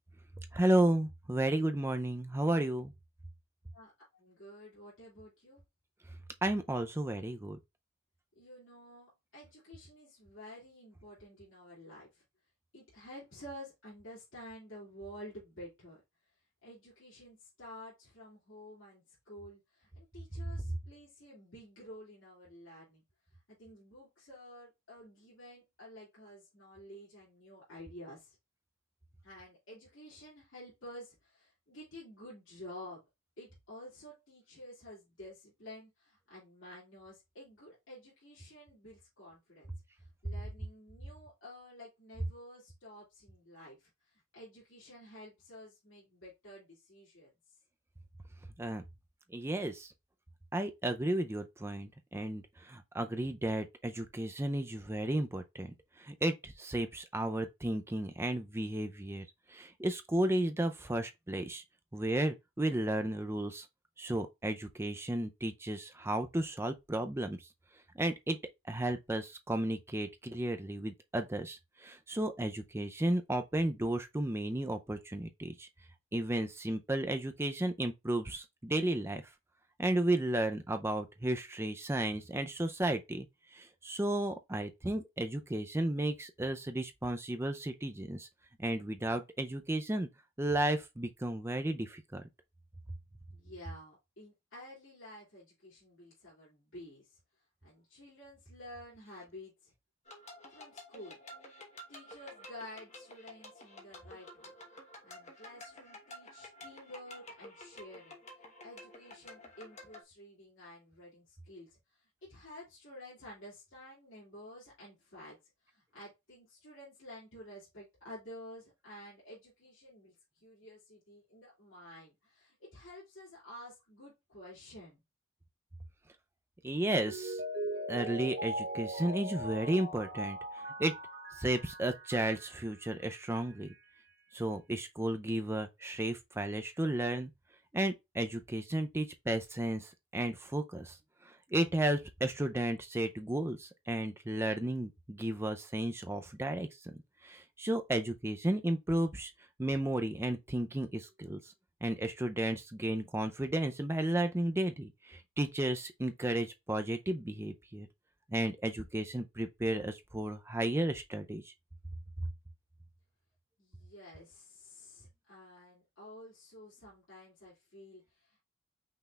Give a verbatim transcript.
Hello, very good morning. How are you? Yeah, I'm good. What about you? I'm also very good. You know, education is very important in our life. It helps us understand the world better. Education starts from home and school, and teachers plays a big role in our learning. I think books are uh, given uh, like us knowledge and new ideas, and education help us get a good job. It also teaches us discipline and manners. A good education builds confidence. Learning new uh, like never stops in life. Education helps us make better decisions. Uh, yes, I agree with your point and agree that education is very important. It shapes our thinking and behavior. School is the first place where we learn rules. So, education teaches how to solve problems and it helps us communicate clearly with others. So, education opens doors to many opportunities. Even simple education improves daily life and we learn about history, science, and society. So, I think education makes us responsible citizens, and without education, life becomes very difficult. Yeah, in early life, education builds our base, and children learn habits from school. Teachers guide students in the right way, and classroom teach teamwork and sharing. Education improves reading and writing skills. It helps students understand numbers and facts. I think students learn to respect others, and education builds curiosity in the mind. It helps us ask good questions. Yes, early education is very important. It shapes a child's future strongly. So, school give a safe place to learn, and education teach patience and focus. It helps a student set goals, and learning give a sense of direction. So, education improves memory and thinking skills, and students gain confidence by learning daily. Teachers encourage positive behavior, and education prepare us for higher studies. Yes, and also sometimes I feel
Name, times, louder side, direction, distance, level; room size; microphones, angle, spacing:
voice 1, 0.5-2.9 6.4-7.6 48.6-48.8 49.3-49.9 50.5-55.7 56.0-59.2 59.5-61.6 61.9-63.7 64.0-67.4 68.0-68.4 68.7-75.7 76.1-79.2 79.8-83.3 83.5-88.3 88.6-90.1 90.4-92.2 126.6-127.4 127.9-130.4 130.8-130.9 131.4-133.7 134.3-137.3 137.7-141.0 141.5-146.9 147.2-149.3 149.6-151.4 151.8-157.9 158.3-161.5, right 1 dB, 10° right, 0.5 m, -33 dB
voice 2, 3.7-5.6 8.3-12.2 12.7-16.0 16.6-23.0 23.5-28.4 29.2-33.0 33.4-47.3 93.3-97.2 97.6-99.7 100.5-101.2 101.9-104.5 105.0-108.2 108.6-115.4 115.6-125.0 163.6-168.4, left 1 dB, 70° left, 2.5 m, -51 dB
sound 1, 100.0-110.0, left 1 dB, 35° left, 1.1 m, -51 dB
Mallet percussion, 127.1-132.6 132.9-133.0, right 1 dB, 50° right, 1.7 m, -39 dB
5.6 x 4.0 x 2.4 m
head